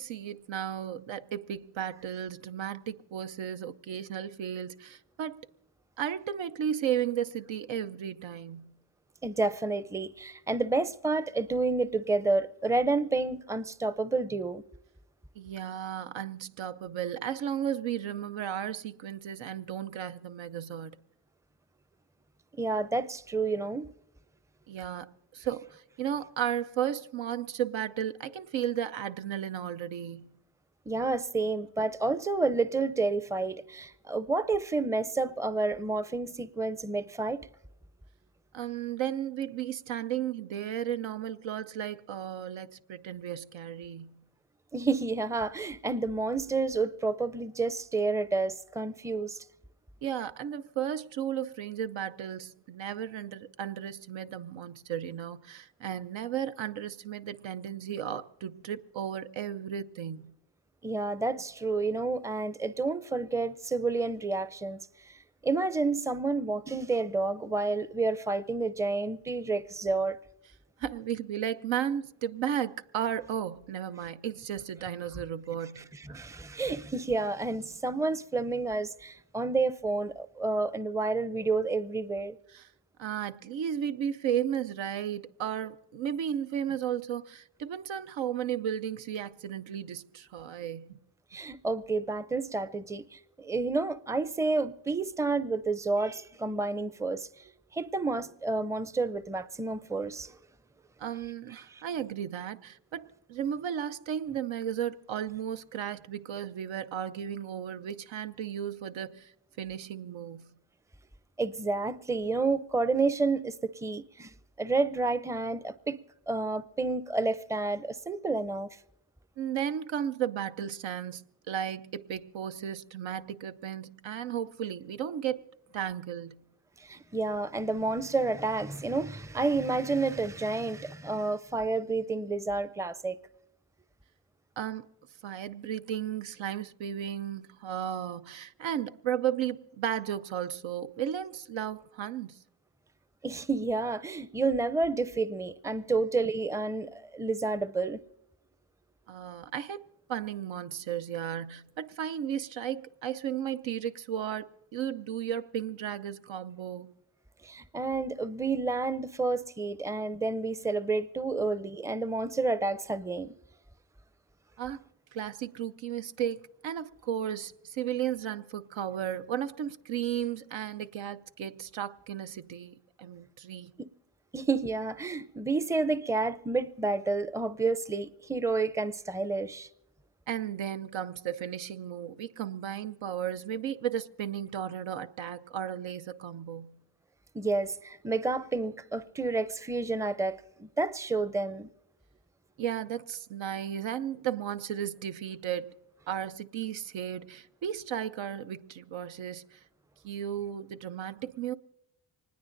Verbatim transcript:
see it now, that epic battles, dramatic poses, occasional fails, but ultimately saving the city every time. Definitely. And the best part, uh, doing it together. Red and pink, unstoppable duo. Yeah, unstoppable. As long as we remember our sequences and don't crash the Megazord. Yeah, that's true, you know. Yeah, so you know, our first monster battle, I can feel the adrenaline already. Yeah, same, but also a little terrified. Uh, what if we mess up our morphing sequence mid fight? Um, then we'd be standing there in normal clothes, like, oh, let's pretend we're scary. Yeah, and the monsters would probably just stare at us, confused. Yeah, and the first rule of ranger battles: never under, underestimate the monster, you know, and never underestimate the tendency of, to trip over everything. Yeah, that's true, you know, and uh, don't forget civilian reactions. Imagine someone walking their dog while we are fighting a giant T Rex Zord. We'll be like, ma'am, step back, or oh, never mind, it's just a dinosaur robot. Yeah, and someone's filming us on their phone uh, and viral videos everywhere. Uh, at least we'd be famous, right? Or maybe infamous also. Depends on how many buildings we accidentally destroy. Okay, battle strategy. You know, I say we start with the Zords combining first. Hit the mos- uh, monster with maximum force. Um, I agree that. But remember last time the Megazord almost crashed because we were arguing over which hand to use for the finishing move. Exactly. You know, coordination is the key. A red right hand, a pick, uh, pink a left hand. uh, Simple enough. And then comes the battle stance, like epic poses, dramatic weapons, and hopefully we don't get tangled. Yeah, and the monster attacks. You know, I imagine it a giant, uh, fire-breathing lizard classic. Um, fire breathing, slime spewing, oh, and probably bad jokes also. Villains love puns. Yeah, you'll never defeat me. I'm totally unlizardable. Uh, I hate punning monsters, yeah. But fine, we strike. I swing my T Rex sword. You do your pink dragons combo. And we land the first hit, and then we celebrate too early, and the monster attacks again. Ah, classic rookie mistake. And of course, civilians run for cover. One of them screams, and the cats get stuck in a city. I mean, tree. Yeah, we save the cat mid battle, obviously, heroic and stylish. And then comes the finishing move. We combine powers, maybe with a spinning tornado attack or a laser combo. Yes, Mega Pink uh, T Rex fusion attack. That show them. Yeah, that's nice. And the monster is defeated. Our city is saved. We strike our victory bosses. Cue the dramatic music.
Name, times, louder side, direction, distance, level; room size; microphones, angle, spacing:
voice 1, 0.0-5.5 6.0-8.7 15.4-20.9 24.7-30.3 38.5-44.2 50.0-60.3 70.8-75.9 82.5-82.7 83.0-91.0 101.0-109.3 109.6-110.5 119.4-126.4 134.6-134.9 135.2-142.4 149.1-156.9 164.6-164.8 165.1-173.7 180.3-186.8 192.6-195.8 196.1-199.6 200.0-201.5, right 10 dB, 80° right, 0.6 m, -34 dB
voice 2, 9.2-14.6 22.6-23.9 30.9-37.5 44.7-49.4 58.1-58.2 60.8-64.8 65.0-70.2 76.0-82.4 91.3-100.3 101.7-101.8 111.4-116.0 116.3-118.7 126.8-133.2 143.2-148.0 157.4-163.3 174.3-179.7 187.3-191.7, right 3 dB, 5° right, 0.5 m, -30 dB
24.5 x 20.0 x 2.6 m
cardioid pair, 65°, 45 cm